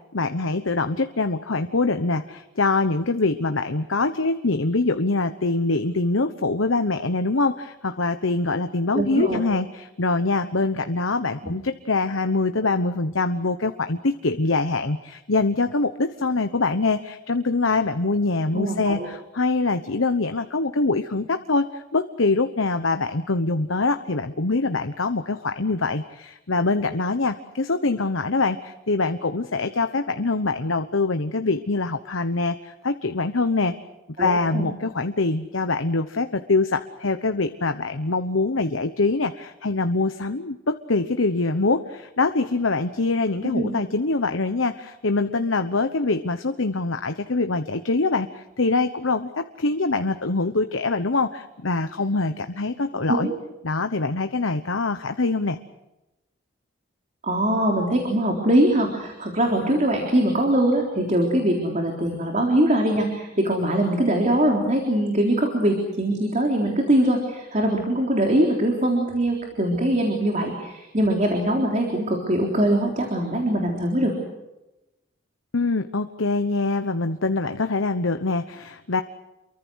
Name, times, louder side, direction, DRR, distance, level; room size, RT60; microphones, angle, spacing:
voice 1, 0.1-33.7 34.2-53.3 53.6-55.6 75.5-79.0, left 3 dB, 75° left, 8 dB, 1.1 m, -24 dB
voice 2, 8.9-9.4 18.5-19.1 34.2-34.7 43.4-43.7 53.1-53.4 57.2-74.1, right 1 dB, 35° right, 1 dB, 3.8 m, -22 dB
28.5 x 24.0 x 6.5 m, 0.97 s
head